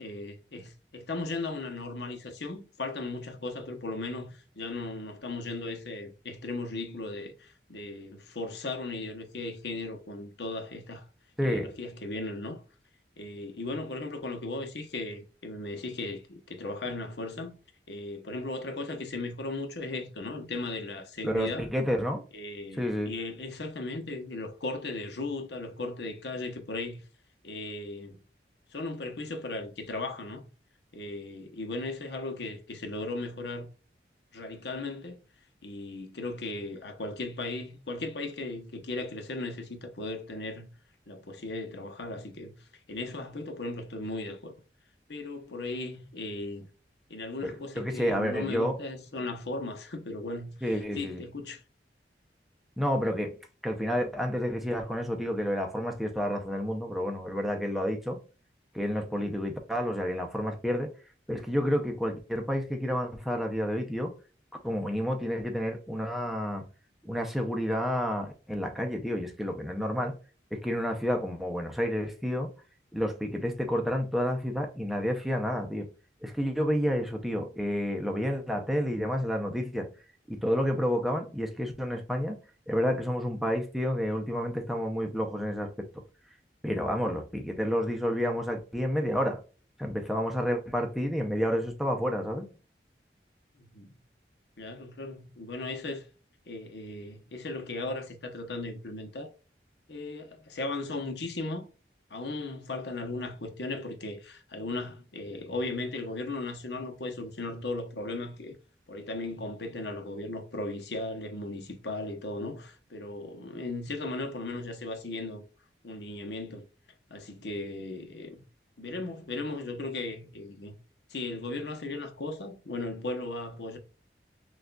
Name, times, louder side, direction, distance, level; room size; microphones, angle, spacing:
voice 1, 0.0-11.0 11.4-12.6 13.2-17.6 17.9-21.7 22.3-27.0 27.4-28.2 28.7-30.4 30.9-33.7 34.3-35.2 35.6-40.7 41.1-42.6 42.9-44.5 45.1-46.7 47.1-51.6 93.6-93.9 94.6-96.1 96.5-99.3 99.9-101.6 102.1-108.6 108.9-115.4 115.8-116.6 117.1-118.4 118.8-120.7 121.1-123.8, left 2 dB, 75° left, 0.9 m, -37 dB
voice 2, 11.4-11.7 21.2-22.2 22.8-23.1 47.4-48.8 50.6-51.2 52.8-53.3 53.6-58.2 58.7-60.9 61.3-64.1 64.6-66.6 67.0-70.2 70.5-72.5 72.9-75.9 76.2-79.9 80.3-82.4 82.7-86.0 86.6-89.4 89.8-92.4, equal, ahead, 0.5 m, -30 dB
6.2 x 2.4 x 2.3 m
head